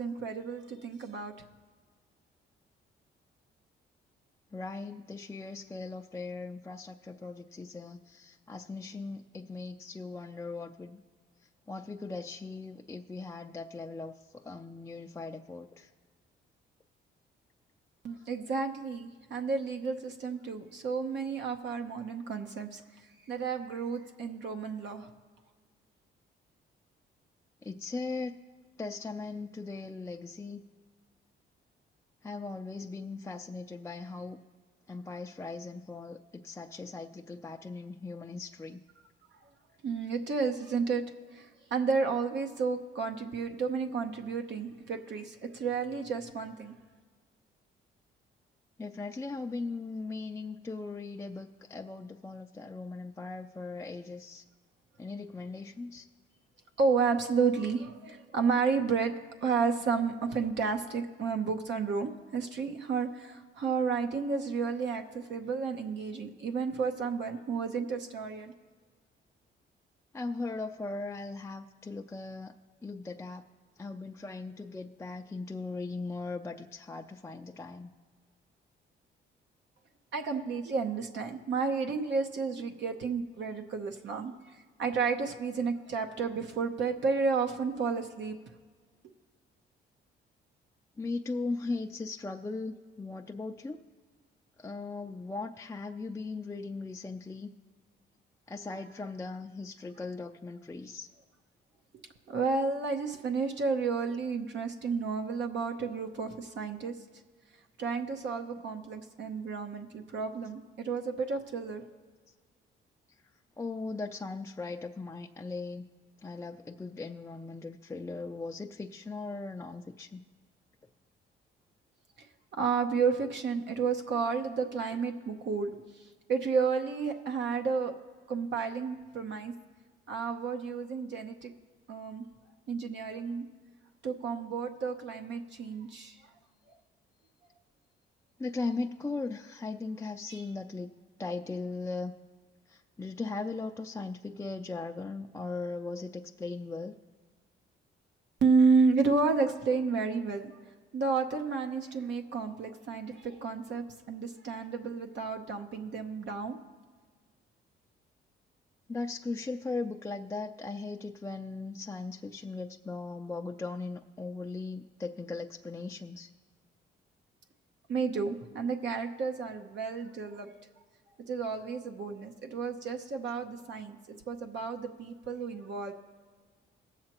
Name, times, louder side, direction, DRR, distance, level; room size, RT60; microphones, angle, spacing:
voice 1, 0.0-1.3 18.0-22.8 23.3-25.1 39.8-41.0 41.3-46.7 56.8-68.5 80.1-88.4 102.3-107.0 107.8-111.8 122.5-125.8 126.3-127.9 128.3-129.5 130.1-131.5 131.9-132.2 132.7-133.5 134.0-136.2 140.3-140.4 148.4-150.5 150.9-156.6 167.9-170.5 171.3-175.9, right 5 dB, 65° right, 4 dB, 0.9 m, -31 dB
voice 2, 4.5-11.0 11.7-15.9 27.6-28.3 28.8-30.6 32.2-34.4 34.9-38.8 48.8-54.4 55.0-56.1 70.1-72.5 72.8-73.4 73.8-77.9 91.0-93.8 94.6-97.5 98.5-101.1 113.6-115.9 116.2-120.2 138.4-140.9 141.2-142.1 142.7-146.9 158.9-166.3, left 3 dB, 15° left, 2 dB, 0.4 m, -38 dB
18.5 x 7.5 x 3.0 m, 1.5 s
cardioid pair, 90°, 20 cm